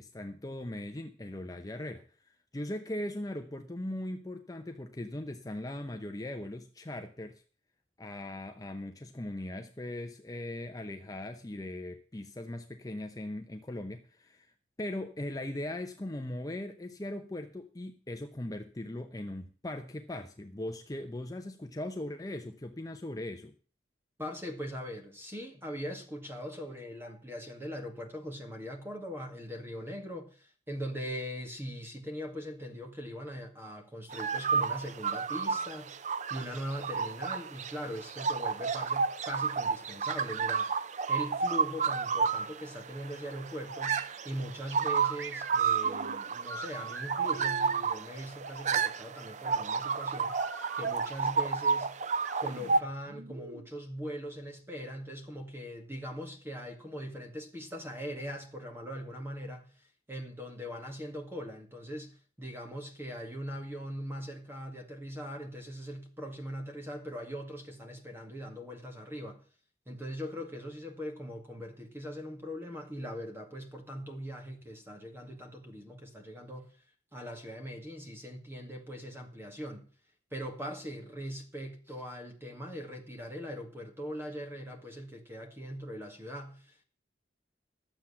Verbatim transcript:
está en todo Medellín, el Olaya Herrera. Yo sé que es un aeropuerto muy importante porque es donde están la mayoría de vuelos charters a, a muchas comunidades pues, eh, alejadas y de pistas más pequeñas en, en Colombia. Pero eh, la idea es como mover ese aeropuerto y eso convertirlo en un parque, parce. ¿Vos, qué, vos has escuchado sobre eso? ¿Qué opinas sobre eso? Parce, pues a ver, sí había escuchado sobre la ampliación del aeropuerto José María Córdoba, el de Río Negro, en donde sí, sí tenía pues entendido que le iban a, a construir pues como una segunda pista y una nueva terminal, y claro, esto se vuelve casi, casi indispensable. Mira, el flujo tan importante que está teniendo ese aeropuerto, y muchas veces, eh, no sé, a mí incluso, yo me he visto casi afectado también por la misma situación, que muchas veces colocan como muchos vuelos en espera, entonces como que digamos que hay como diferentes pistas aéreas, por llamarlo de alguna manera, en donde van haciendo cola. Entonces digamos que hay un avión más cerca de aterrizar, entonces ese es el próximo en aterrizar, pero hay otros que están esperando y dando vueltas arriba. Entonces yo creo que eso sí se puede como convertir quizás en un problema, y la verdad pues por tanto viaje que está llegando y tanto turismo que está llegando a la ciudad de Medellín, sí se entiende pues esa ampliación. Pero parce, respecto al tema de retirar el aeropuerto Olaya Herrera, pues el que queda aquí dentro de la ciudad,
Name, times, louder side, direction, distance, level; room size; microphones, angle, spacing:
voice 1, 0.0-7.4 8.0-14.5 14.8-23.5, left 1 dB, 20° left, 0.7 m, -39 dB
voice 2, 24.2-40.7 41.1-50.4 50.7-51.9 52.4-59.7 60.1-69.4 69.9-76.7 77.1-79.9 80.3-86.8, equal, 15° right, 2.0 m, -41 dB
sound 1, 34.1-52.8, right 5 dB, 45° right, 0.5 m, -31 dB
sound 2, 43.7-44.0 44.7-47.9 48.4-48.9 49.8-51.2 52.2-53.6, right 4 dB, 85° right, 1.1 m, -43 dB
12.0 x 7.5 x 7.1 m
head